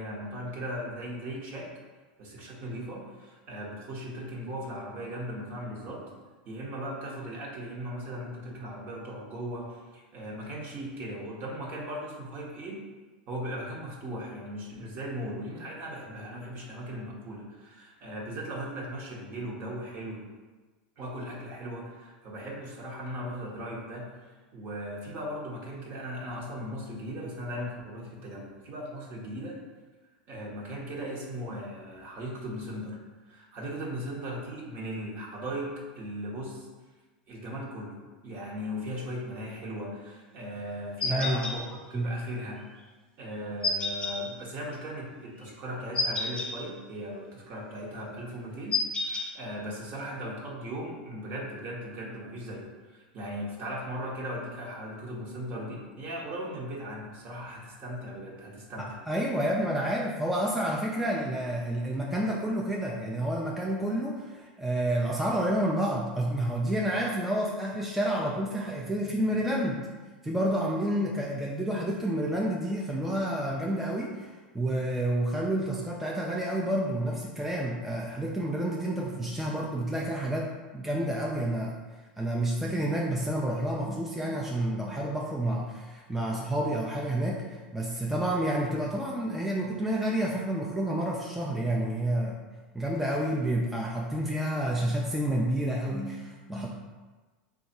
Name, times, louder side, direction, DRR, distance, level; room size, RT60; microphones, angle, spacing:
voice 1, 0.0-1.7 2.2-6.1 6.4-12.8 13.3-20.2 21.0-24.1 24.5-29.6 30.3-33.0 33.2-35.7 35.9-36.7 37.3-38.0 38.2-42.6 43.2-59.0, equal, 45° right, -2 dB, 1.0 m, -38 dB
sound 1, 41.0-41.5 43.6-44.1 45.9-46.5 48.7-49.3, left 3 dB, 20° left, 0.7 m, -29 dB
voice 2, 41.1-41.4 41.9-42.2 58.8-69.8 70.2-81.8 82.2-92.4 92.7-96.7, right 1 dB, 5° right, -2 dB, 0.4 m, -29 dB
3.5 x 2.4 x 4.1 m, 1.3 s
hypercardioid pair, 115°, 5 cm